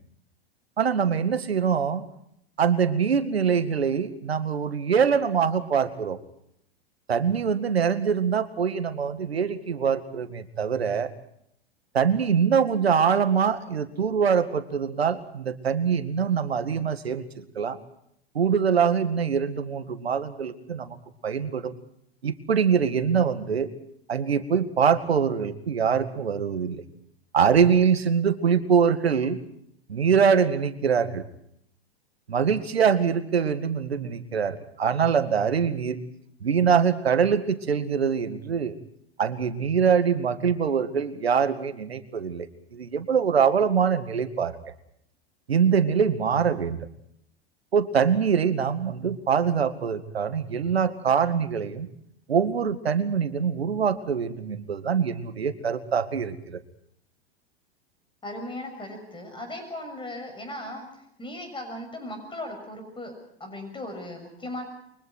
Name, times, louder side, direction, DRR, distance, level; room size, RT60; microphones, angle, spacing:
voice 1, 0.8-2.0 2.6-6.2 7.1-11.1 11.9-17.8 18.3-21.0 21.2-21.7 22.2-23.7 24.1-26.8 27.3-29.4 29.9-31.2 32.3-36.0 36.4-38.8 39.2-44.6 45.5-46.8 47.7-51.9 52.3-56.6, right 7 dB, 80° right, 11 dB, 2.1 m, -24 dB
voice 2, 58.2-63.1 63.4-64.6, left 1 dB, 15° left, 6 dB, 6.6 m, -37 dB
29.5 x 24.0 x 4.6 m, 0.73 s
figure-of-eight pair, 90°, 31 cm